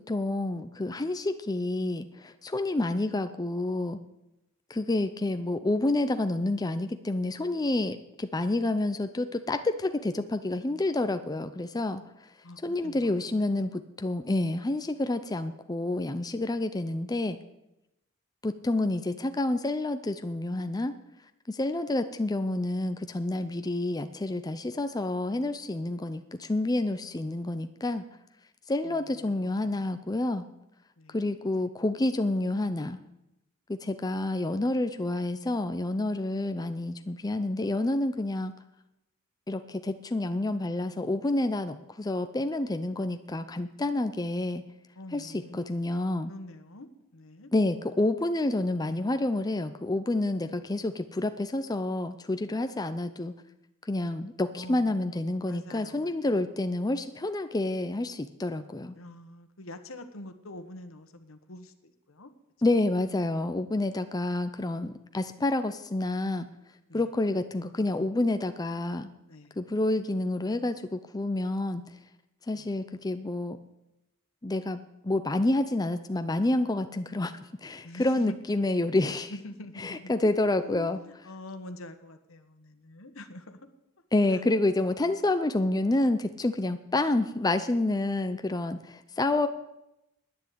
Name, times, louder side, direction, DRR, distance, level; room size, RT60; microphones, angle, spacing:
voice 1, 0.1-4.0 4.7-12.0 12.6-17.4 18.4-20.9 21.5-28.1 28.7-30.5 31.1-33.0 33.7-38.5 39.5-44.6 45.1-46.3 47.5-53.4 53.9-59.0 62.6-66.5 66.9-69.1 69.6-71.8 72.5-73.6 74.4-77.3 77.6-79.3 79.8-81.0 84.1-89.5, left 2 dB, 20° left, 9 dB, 0.5 m, -28 dB
voice 2, 12.4-13.3 28.8-29.6 31.0-31.3 45.0-45.9 46.3-47.5 54.5-55.0 55.4-56.2 58.9-62.3 66.9-67.1 69.3-69.6 72.5-72.7 77.8-78.4 78.9-79.0 79.3-83.7 84.3-84.4, left 1 dB, 70° left, 9 dB, 1.3 m, -45 dB
11.0 x 9.9 x 8.5 m, 0.90 s
head